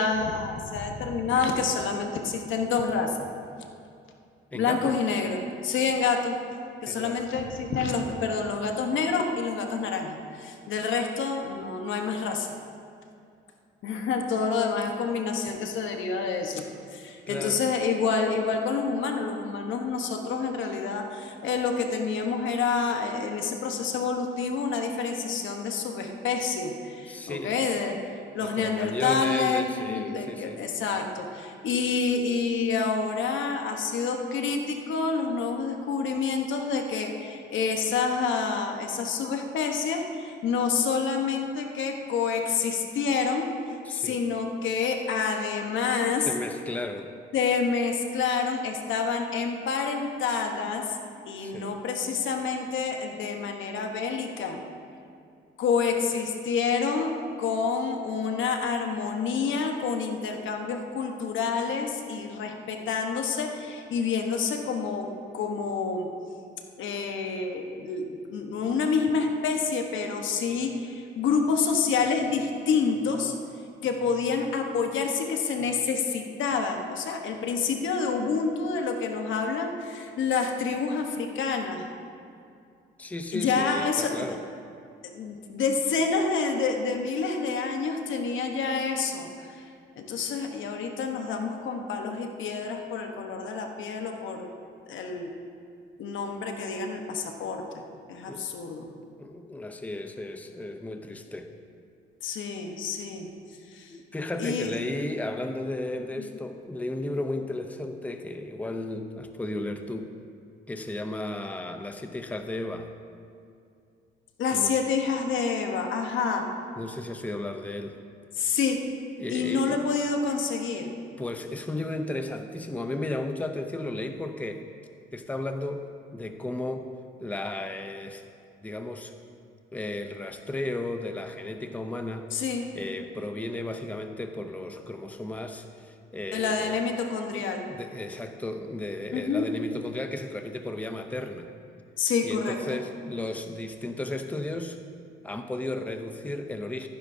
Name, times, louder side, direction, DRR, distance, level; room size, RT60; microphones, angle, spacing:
voice 1, 0.0-3.3 4.5-6.4 6.8-12.5 13.8-16.6 16.9-28.0 28.3-46.3 47.3-50.9 51.3-54.6 55.6-57.1 57.4-65.1 65.3-66.1 66.8-73.3 73.8-81.9 83.3-84.1 85.0-89.6 90.0-94.5 94.9-95.3 96.0-97.6 98.1-98.9 102.2-103.3 103.7-103.9 104.4-104.7 106.2-106.3 114.4-116.4 118.4-118.8 119.3-120.9 132.3-132.7 136.3-137.7 139.1-139.5 142.0-142.8, left 5 dB, 75° left, 4 dB, 1.1 m, -28 dB
voice 2, 4.5-5.0 6.9-7.2 17.3-17.6 27.1-27.6 28.4-30.6 43.8-44.2 46.2-47.1 51.4-51.8 83.0-84.4 98.3-98.8 99.2-101.5 103.9-110.1 110.7-112.9 114.5-114.8 116.8-118.0 118.5-118.6 119.2-119.8 121.2-124.7 125.1-125.9 126.1-126.9 127.2-128.3 128.6-129.1 129.7-132.3 132.7-136.8 137.4-137.5 137.7-141.5 142.2-144.8 145.2-146.9, left 2 dB, 5° left, 6 dB, 0.6 m, -34 dB
14.5 x 9.9 x 2.7 m, 2.4 s
cardioid pair, 90°, 20 cm